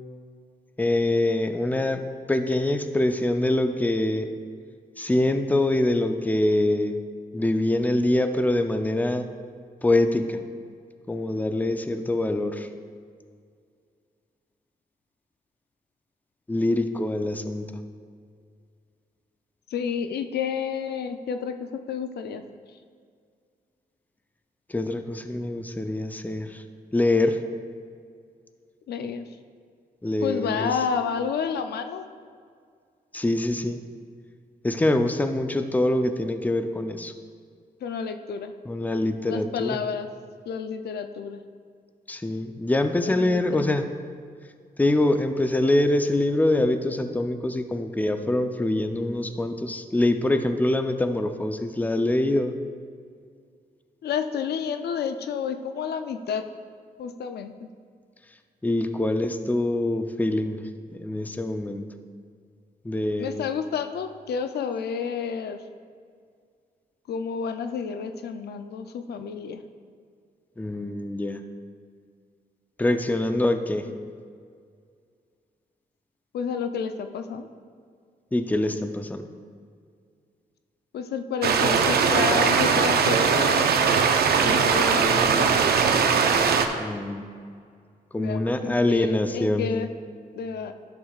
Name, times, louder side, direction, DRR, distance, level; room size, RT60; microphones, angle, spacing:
voice 1, 0.8-2.0 2.3-4.3 5.0-7.0 7.3-9.3 9.8-10.4 11.1-12.7 16.5-17.7 24.7-26.6 26.9-27.4 30.0-30.8 33.1-33.8 34.6-37.1 38.6-39.8 42.1-43.9 44.8-52.5 58.6-61.8 62.8-63.4 70.6-71.4 72.8-73.9 78.3-79.2 86.8-87.3 88.1-89.7, left 1 dB, 10° left, 8 dB, 0.5 m, -24 dB
voice 2, 19.7-22.4 28.9-29.3 30.2-32.0 37.8-38.5 39.3-40.1 40.5-41.4 43.1-43.6 54.0-56.4 57.0-57.7 63.2-65.6 67.1-69.6 76.3-77.5 80.9-83.7 84.4-85.7 88.2-89.9 90.3-90.7, left 6 dB, 85° left, 9 dB, 0.4 m, -30 dB
sound 1, 81.4-86.7, right 6 dB, 75° right, 0.6 m, -20 dB
11.0 x 7.0 x 2.4 m, 2.1 s
cardioid pair, 70°, 16 cm